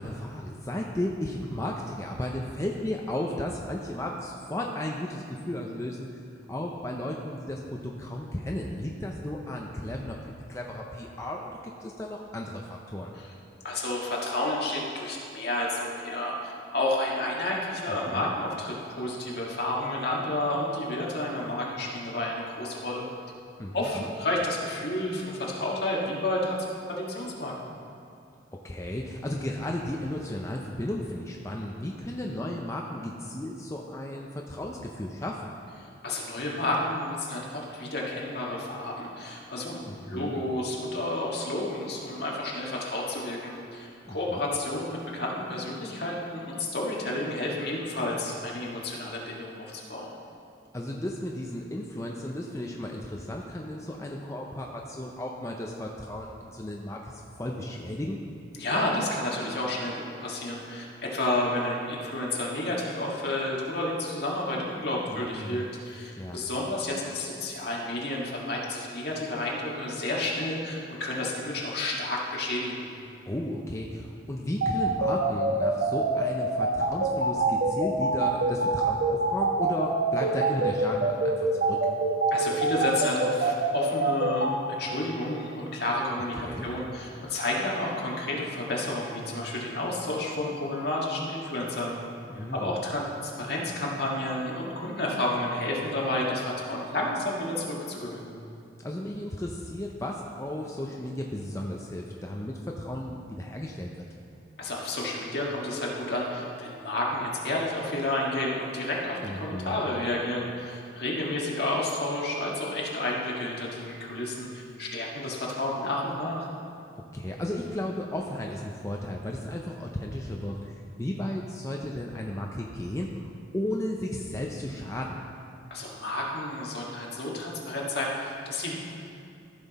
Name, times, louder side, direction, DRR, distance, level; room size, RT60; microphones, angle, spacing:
voice 1, 0.0-6.2 6.5-13.1 17.9-18.3 23.6-24.1 28.6-35.5 39.8-40.4 44.1-44.5 50.7-58.2 65.1-65.6 66.2-66.4 73.3-81.3 81.7-81.8 86.4-86.7 92.3-92.7 98.8-103.9 109.2-109.8 117.1-125.2, left 1 dB, 15° left, -1 dB, 0.5 m, -34 dB
voice 2, 13.6-23.1 23.7-26.5 26.9-27.5 36.0-50.1 58.6-59.9 60.2-72.8 82.3-91.9 92.4-98.3 104.6-116.5 125.7-128.8, left 1 dB, 60° left, -3 dB, 1.6 m, -31 dB
jsyd sampleandhold, 74.6-84.5, right 3 dB, 85° right, 1.0 m, -25 dB
14.0 x 5.9 x 4.1 m, 2.5 s
head